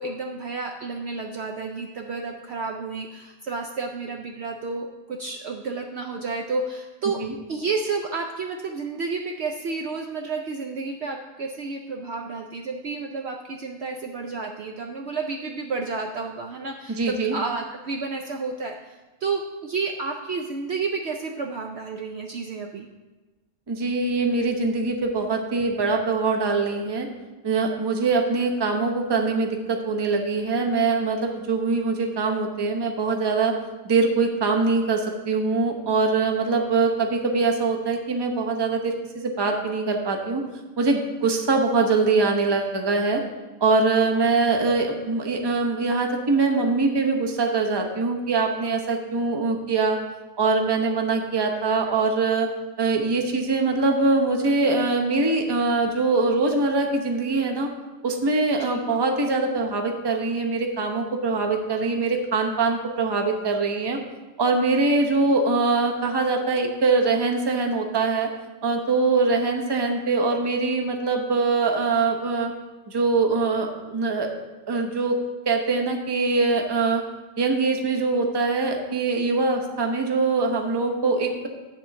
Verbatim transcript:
एकदम भय लगने लग जाता है कि तबीयत अब खराब हुई, स्वास्थ्य अब मेरा बिगड़ा तो कुछ गलत ना हो जाए तो। तो जी। ये सब आपकी मतलब ज़िंदगी पे कैसे रोज़मर्रा की ज़िंदगी पे आप कैसे ये प्रभाव डालती है? जब भी मतलब आपकी चिंता ऐसे बढ़ जाती है, तो आपने बोला बीपी भी बढ़ जाता होगा, है ना? जी, कभी जी। अ, तकरीबन ऐसा होता है। तो ये आपकी ज़िंदगी पे कैसे प्रभाव डाल रही हैं चीज़ें अभी? जी, ये मेरी ज़िंदगी पे बहुत ही बड़ा प्रभाव डाल रही हैं। अ, मुझे अपने कामों को करने में दिक्कत होने लगी है। मैं मतलब जो भी मुझे काम होते हैं, मैं बहुत ज़्यादा देर कोई काम नहीं कर सकती हूँ और मतलब कभी-कभी ऐसा होता है कि मैं बहुत ज़्यादा देर किसी से बात भी नहीं कर पाती हूँ। मुझे गुस्सा बहुत जल्दी आने लगा है और मैं अ, म इ अ, यहाँ तक कि मैं मम्मी पे भी गुस्सा कर जाती हूँ कि आपने ऐसा क्यों अ, किया और मैंने मना किया था और अ, ये चीज़ें मतलब मुझे अ, मेरी अ, जो रोज़मर्रा की ज़िंदगी है ना, उसमें अ, जी। बहुत ही ज़्यादा प्रभावित कर रही है, मेरे कामों को प्रभावित कर रही है, मेरे खान-पान को प्रभावित कर रही हैं और मेरे जो अ, कहा जाता है एक रहन-सहन होता है अ, तो रहन-सहन पे और मेरी मतलब अ अ, जो अ, न अ, जो कहते हैं ना कि अ, यंग एज में जो होता है कि युवा अवस्था में जो हम लोगों को एक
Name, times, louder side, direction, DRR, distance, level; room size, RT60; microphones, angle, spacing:
voice 1, 0.0-7.2 7.5-22.9 58.5-58.8, right 4 dB, 60° right, 2 dB, 0.7 m, -31 dB
voice 2, 16.9-17.4 23.7-27.1 27.4-33.5 33.8-40.4 40.8-43.2 43.6-50.0 50.4-52.5 52.8-57.7 58.0-64.0 64.4-68.3 68.6-72.5 72.9-74.3 74.7-75.2 75.5-77.0 77.4-81.5, right 3 dB, 25° right, 3 dB, 0.7 m, -23 dB
10.0 x 3.7 x 6.8 m, 1.2 s
omnidirectional pair, 1.5 m